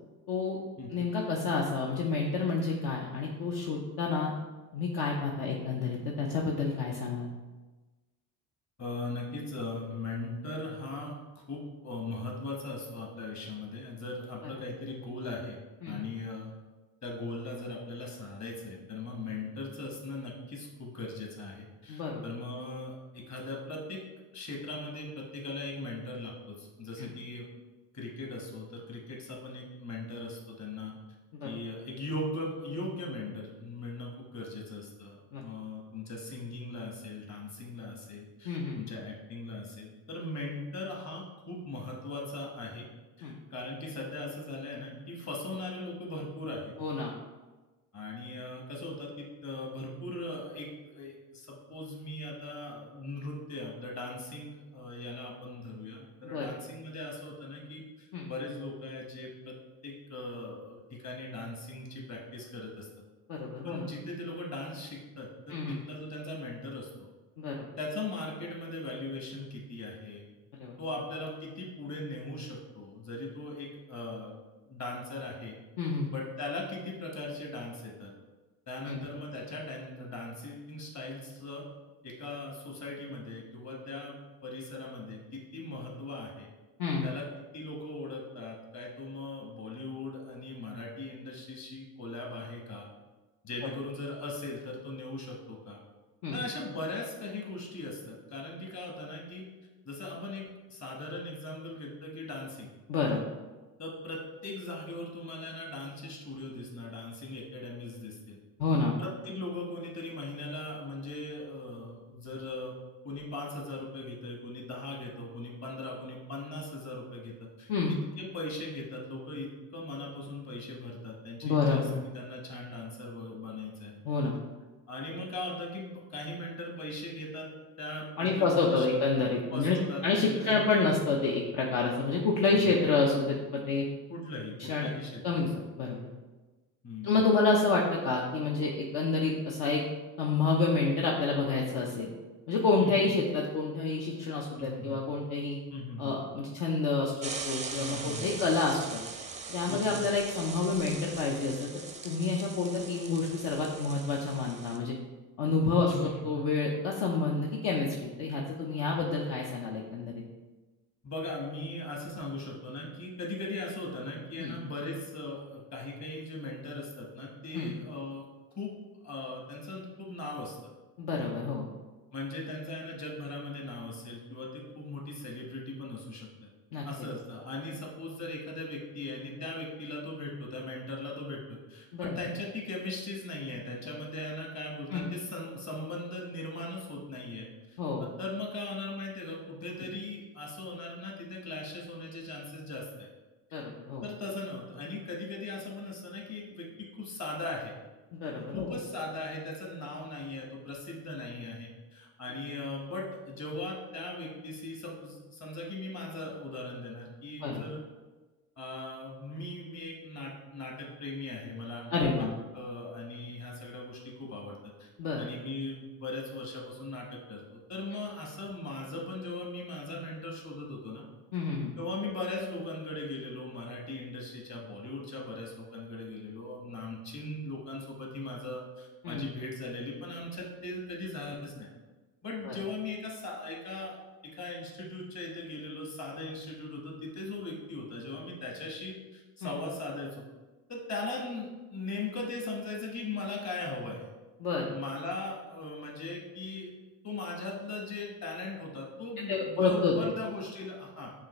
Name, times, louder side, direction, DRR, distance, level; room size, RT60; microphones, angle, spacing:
voice 1, 0.3-0.6 0.9-4.3 4.7-7.3 15.8-16.0 21.9-22.2 27.0-27.1 31.3-31.5 35.3-35.4 38.4-38.9 43.2-43.4 46.8-47.2 56.2-56.5 58.1-58.3 63.3-63.9 65.5-65.8 67.4-67.7 70.6-70.7 75.8-76.1 78.9-79.1 86.8-87.1 96.2-96.4 102.9-103.2 108.6-109.0 117.7-117.9 121.4-122.0 124.0-124.4 128.2-129.8 130.0-133.9 134.6-134.9 135.2-135.5 135.8-136.0 137.0-139.8 140.2-142.1 142.5-145.6 146.0-149.0 149.5-151.7 152.0-155.0 155.4-160.1 164.4-164.6 167.5-167.8 171.0-171.7 176.7-177.1 181.9-182.1 184.9-185.1 187.8-188.1 193.5-194.0 198.1-198.7 207.4-207.6 211.9-212.3 215.0-215.3 221.3-221.7 229.0-229.3 232.4-232.6 239.4-239.5 244.4-244.8 249.3-250.1, left 4 dB, 60° left, -2 dB, 0.7 m, -29 dB
voice 2, 8.8-11.1 11.5-15.6 15.9-16.5 17.0-24.0 24.3-27.5 27.9-30.9 31.4-42.9 43.2-46.7 47.9-59.6 59.8-62.9 63.6-66.9 67.8-70.3 70.8-75.5 76.1-78.1 78.7-81.6 82.0-86.5 87.0-87.3 87.5-92.9 93.4-95.8 96.3-99.5 99.8-102.7 103.8-108.4 109.0-112.8 113.0-124.0 124.9-127.5 127.8-128.9 129.5-130.9 132.4-132.8 134.1-135.7 136.8-137.1 142.8-143.1 144.6-145.0 145.7-146.2 147.7-148.4 149.7-149.9 155.8-156.3 161.0-168.3 168.5-168.8 169.0-170.7 172.1-176.5 176.8-193.1 194.0-197.7 198.5-207.8 208.6-212.1 212.5-214.9 215.2-221.0 221.8-231.7 232.2-234.0 234.2-240.2 240.7-244.1 244.7-246.7 247.0-251.1, left 2 dB, 40° left, 0 dB, 1.3 m, -39 dB
sound 1, 147.2-154.8, right 4 dB, 15° right, 0.5 m, -41 dB
5.6 x 2.4 x 3.1 m, 1.2 s
hypercardioid pair, 70°, 44 cm